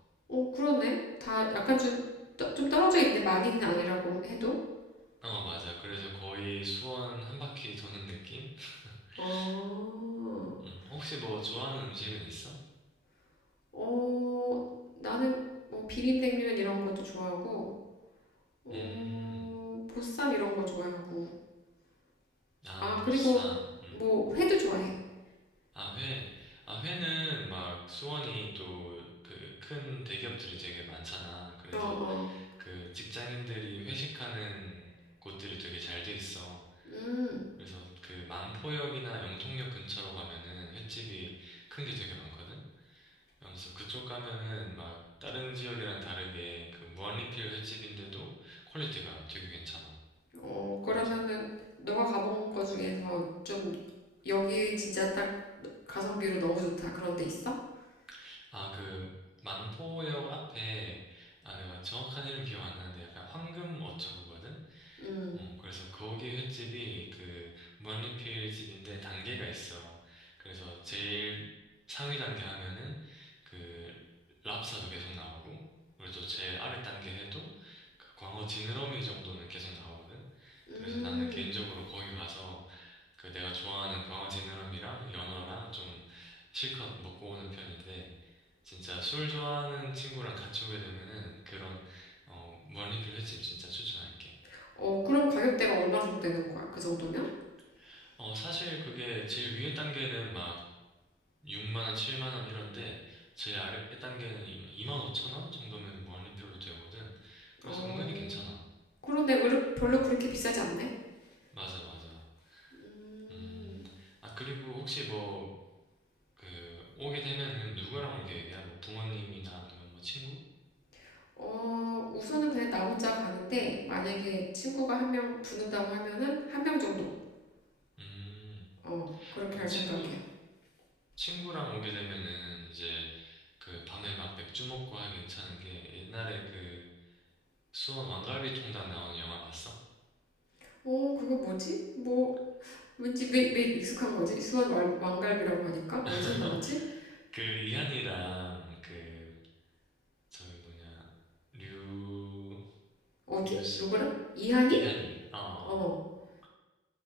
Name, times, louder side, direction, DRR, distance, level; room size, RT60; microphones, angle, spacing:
voice 1, 0.3-2.0 2.4-4.6 9.2-10.6 13.7-14.6 15.0-15.4 15.7-17.7 18.6-21.3 22.8-23.4 23.9-24.9 31.7-32.3 36.8-37.4 50.4-51.4 51.8-53.8 54.2-55.3 55.9-57.5 65.0-65.4 80.7-81.5 94.5-97.3 107.6-108.4 109.0-110.9 112.8-113.9 120.9-127.1 128.8-129.9 140.6-142.3 142.6-147.2 153.3-154.1 154.3-154.8 155.6-156.0, left 1 dB, 55° left, -2 dB, 0.9 m, -32 dB
voice 2, 5.2-9.6 10.6-12.6 18.7-19.6 22.6-24.0 25.7-34.9 35.2-37.2 37.6-50.0 50.9-51.1 58.1-59.1 59.4-71.5 71.9-74.0 74.4-75.6 76.0-88.4 88.6-94.3 97.7-100.6 101.4-108.7 111.5-112.8 113.3-115.5 116.4-120.4 128.0-128.7 129.1-130.3 131.2-137.2 137.7-139.8 146.0-147.0 147.3-149.3 150.3-151.0 151.5-152.7 153.4-153.8 154.7-155.9, right 1 dB, 5° right, -5 dB, 0.7 m, -41 dB
5.7 x 3.3 x 2.4 m, 1.1 s
head